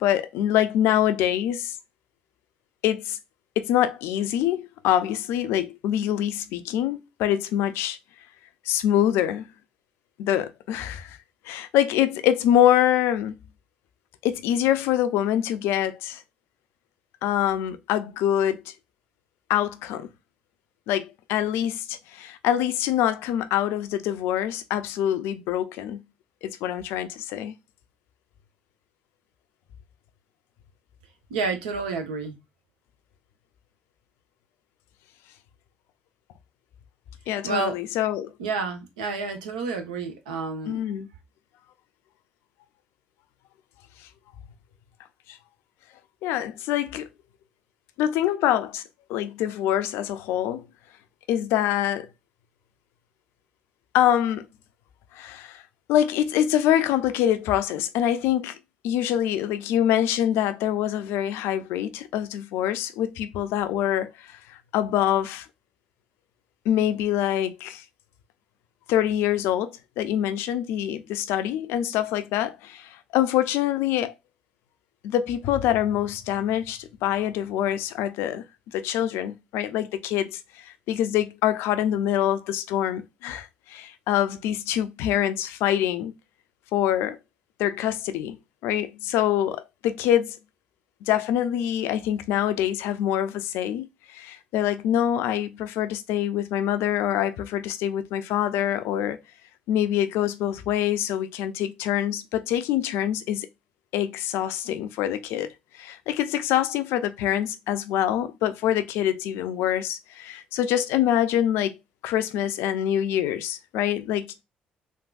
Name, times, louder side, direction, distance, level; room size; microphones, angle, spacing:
voice 1, 0.0-1.8 2.8-3.2 3.6-8.0 8.7-9.5 10.2-11.2 11.4-13.3 14.2-16.2 17.2-18.7 19.5-20.1 20.9-26.0 26.4-27.5 37.3-38.3 40.7-41.1 44.0-44.1 45.3-45.4 46.2-47.1 48.0-48.8 49.1-50.6 51.3-52.1 53.9-54.5 55.1-55.6 55.9-58.6 58.8-65.5 66.7-67.8 68.9-74.1 75.0-86.1 86.7-87.2 87.6-88.4 88.6-90.4 91.0-99.2 99.7-103.5 103.9-105.5 105.8-111.8 112.0-114.4, left 11 dB, 65° left, 0.3 m, -25 dB
voice 2, 31.3-32.4 37.4-37.8 38.4-40.8, right 4 dB, 80° right, 0.6 m, -29 dB
3.6 x 2.5 x 2.2 m
figure-of-eight pair, 50°, 4 cm